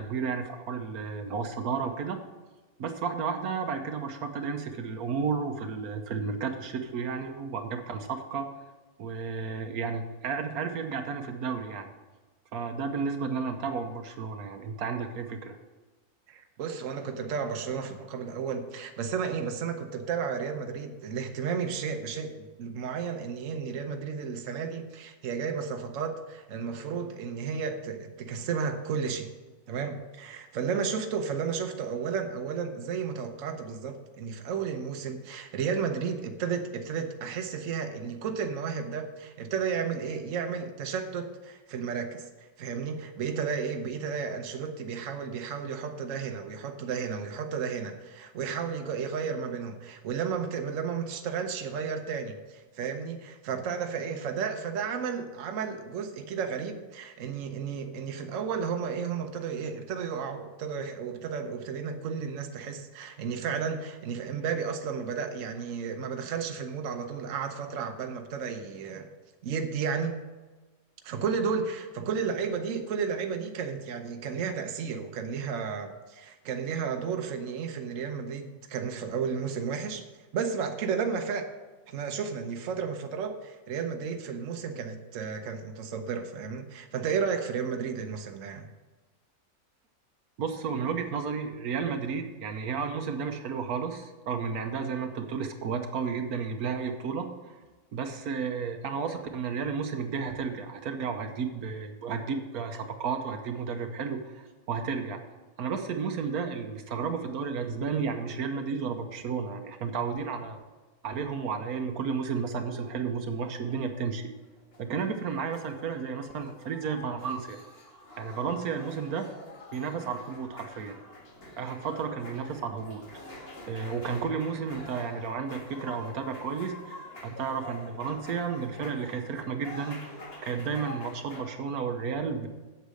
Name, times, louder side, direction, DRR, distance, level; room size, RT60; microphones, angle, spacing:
voice 1, 0.0-2.2 2.8-8.5 9.0-11.9 12.5-15.6 90.4-97.6 97.9-105.2 105.6-110.6 111.0-114.2 114.8-117.6 118.2-119.3 119.7-121.0 121.6-123.0 123.7-130.1 130.4-132.5, right 5 dB, 80° right, 6 dB, 1.3 m, -32 dB
voice 2, 16.3-29.3 29.7-42.3 42.6-69.1 69.4-70.2 71.0-80.0 80.3-81.5 81.9-88.7, right 6 dB, 60° right, 6 dB, 1.2 m, -33 dB
sound 1, 114.4-131.4, left 1 dB, 40° left, 1.9 m, -47 dB
8.3 x 7.4 x 6.3 m, 1.2 s
omnidirectional pair, 1.6 m